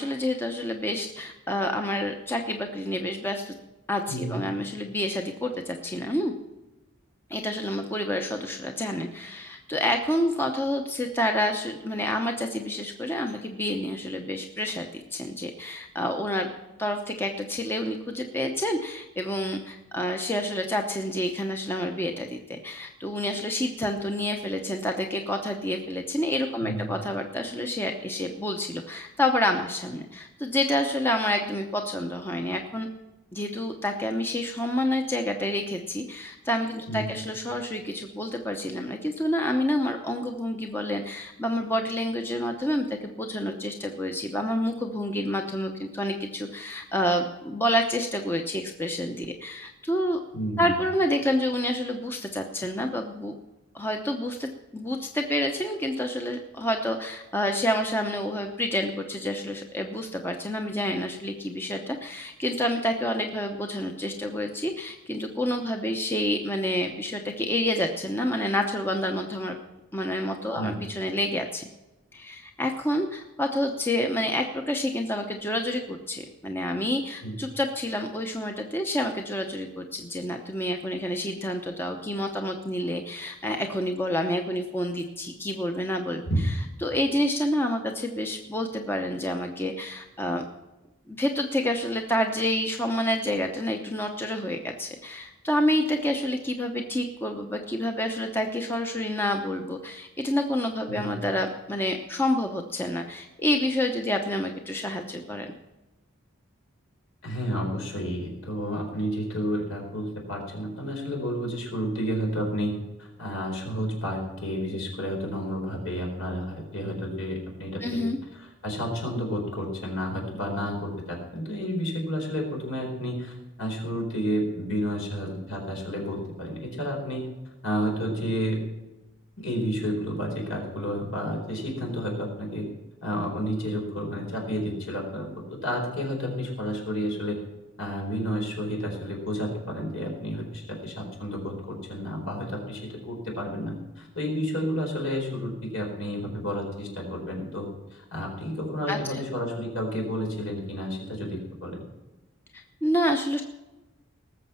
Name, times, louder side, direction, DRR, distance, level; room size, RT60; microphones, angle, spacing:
voice 1, 0.0-3.6 3.9-6.3 7.3-16.5 16.8-32.9 33.3-50.2 50.6-53.3 53.7-69.5 69.9-71.7 72.1-86.2 86.8-90.4 91.1-105.5 117.8-118.2 148.9-149.2 152.5-153.4, left 1 dB, 10° left, 4 dB, 0.8 m, -28 dB
voice 2, 4.1-4.5 26.6-26.9 36.9-37.2 50.3-50.7 70.5-70.8 77.2-77.3 86.3-86.4 100.9-101.2 107.2-118.0 118.3-127.3 127.6-128.7 129.4-132.7 133.0-137.4 137.8-142.8 143.1-151.8, equal, 75° left, 0 dB, 4.6 m, -31 dB
19.0 x 7.3 x 5.7 m, 1.0 s
head